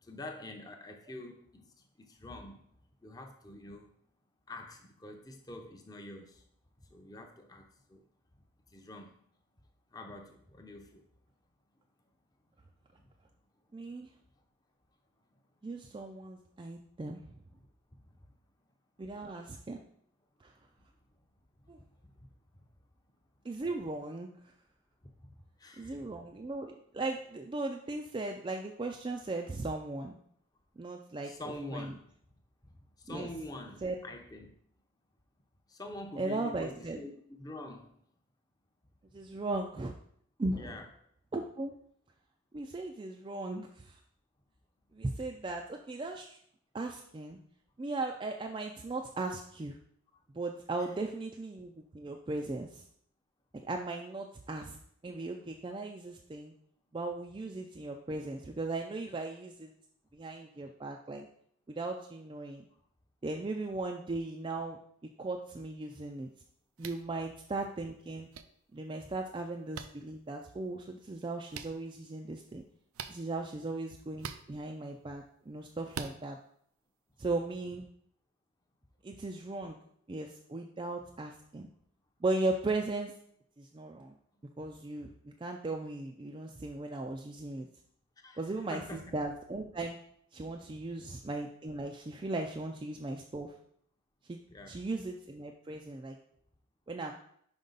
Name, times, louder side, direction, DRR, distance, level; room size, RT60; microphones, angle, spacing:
voice 1, 0.0-2.6 3.0-3.9 4.5-6.4 6.8-8.0 8.7-9.2 9.9-11.1 12.9-13.1 14.1-14.2 15.3-16.0 17.5-17.7 17.9-18.4 21.6-22.6 25.0-26.0 31.2-32.1 32.6-34.5 35.7-37.1 37.4-38.0 40.6-40.9 50.1-50.2 50.8-50.9 62.7-62.8 88.2-88.4 88.7-89.1 94.5-94.8, left 1 dB, 20° left, 4 dB, 0.6 m, -46 dB
voice 2, 13.7-14.1 15.6-17.2 19.0-19.8 20.4-20.5 21.7-21.8 23.4-24.5 25.8-30.2 30.8-31.3 31.7-31.9 33.1-33.3 33.8-34.0 36.2-37.0 39.1-39.9 40.4-40.8 41.3-41.7 42.5-44.0 44.9-46.4 46.7-47.4 47.8-49.8 50.3-52.8 53.6-54.8 55.0-56.5 56.9-59.7 60.1-61.3 61.7-62.7 63.2-64.8 65.2-66.3 66.8-68.3 68.7-72.6 73.1-76.4 77.2-77.9 79.0-79.8 80.1-81.7 82.2-83.1 83.6-84.2 84.6-87.7 88.3-90.0 90.3-93.6 94.3-94.4 94.7-96.2 96.9-97.1, right 2 dB, 25° right, 2 dB, 0.3 m, -37 dB
sound 1, 66.8-67.0 68.3-68.4 69.7-69.9 71.5-71.7 72.9-73.2 74.2-74.4 75.9-76.1, right 6 dB, 85° right, 0.5 m, -41 dB
5.4 x 5.2 x 3.9 m, 0.66 s
head